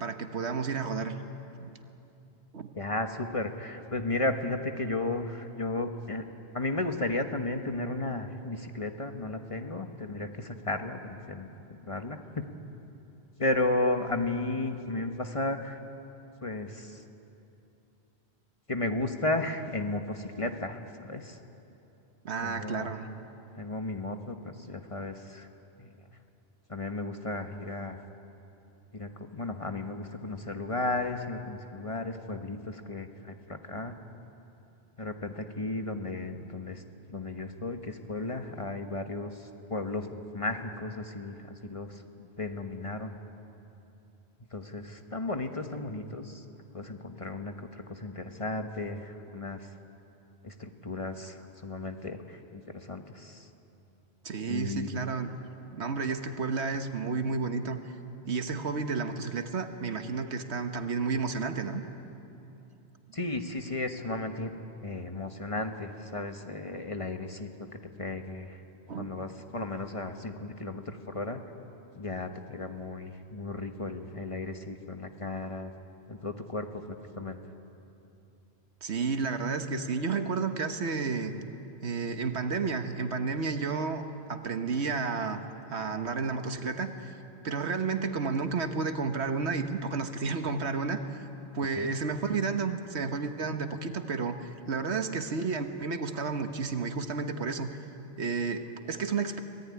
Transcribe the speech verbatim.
para que podamos ir a rodar. Ya, súper. Pues mira, fíjate que yo, yo, eh, a mí me gustaría también tener una bicicleta, no la tengo, tendría que sacarla, no sé, comprarla. Pero a mí me pasa, pues, que me gusta en motocicleta, ¿sabes? Ah, claro. Tengo, tengo mi moto, pues ya sabes. eh, También me gusta ir a, ir a co- bueno, a mí me gusta conocer lugares, ir a conocer lugares, pueblitos que hay por acá. De repente aquí donde, donde, es- donde yo estoy, que es Puebla, hay varios pueblos mágicos, así, así los denominaron. Entonces, tan bonitos, tan bonitos. Puedes encontrar una que otra cosa interesante, unas estructuras sumamente interesantes. Sí, sí, Y claro. No, hombre, y es que Puebla es muy, muy bonito. Y ese hobby de la motocicleta, me imagino que está también muy emocionante, ¿no? sí, sí, sí, es sumamente eh, emocionante, ¿sabes? Eh, el airecito que te pegue cuando vas por lo menos a cincuenta kilómetros por hora, ya te pega muy, muy rico el, el airecito en la cara, en todo tu cuerpo prácticamente. Sí, la verdad es que sí. Yo recuerdo que hace, eh, en pandemia, en pandemia yo aprendí a, a andar en la motocicleta, pero realmente como nunca me pude comprar una y tampoco nos quisieron comprar una, Ok. pues se me fue olvidando, se me fue olvidando de a poquito, pero la verdad es que sí, a mí me gustaba muchísimo y justamente por eso, eh, es que es una experiencia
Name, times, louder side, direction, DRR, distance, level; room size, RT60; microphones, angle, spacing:
voice 1, 0.0-1.1 1.6-1.8 2.5-2.7 22.2-23.1 54.2-55.3 55.7-57.9 58.2-61.8 68.9-69.1 78.8-81.3 81.8-85.4 85.7-87.1 87.4-91.0 91.5-97.7 98.2-99.4, right 4 dB, 85° right, 7 dB, 1.5 m, -31 dB
voice 2, 2.7-6.2 6.5-12.5 13.4-15.8 16.4-17.0 18.7-21.4 22.4-22.9 23.5-25.5 25.8-25.9 26.7-28.0 28.9-34.0 35.0-36.8 37.1-43.2 44.5-46.4 46.7-49.7 50.4-53.5 54.4-55.0 63.1-64.5 64.8-67.5 68.0-68.6 69.0-71.4 71.9-75.7 76.1-77.4 91.7-91.9, left 2 dB, 30° left, 6 dB, 1.2 m, -34 dB
25.0 x 18.0 x 9.7 m, 2.9 s
omnidirectional pair, 1.1 m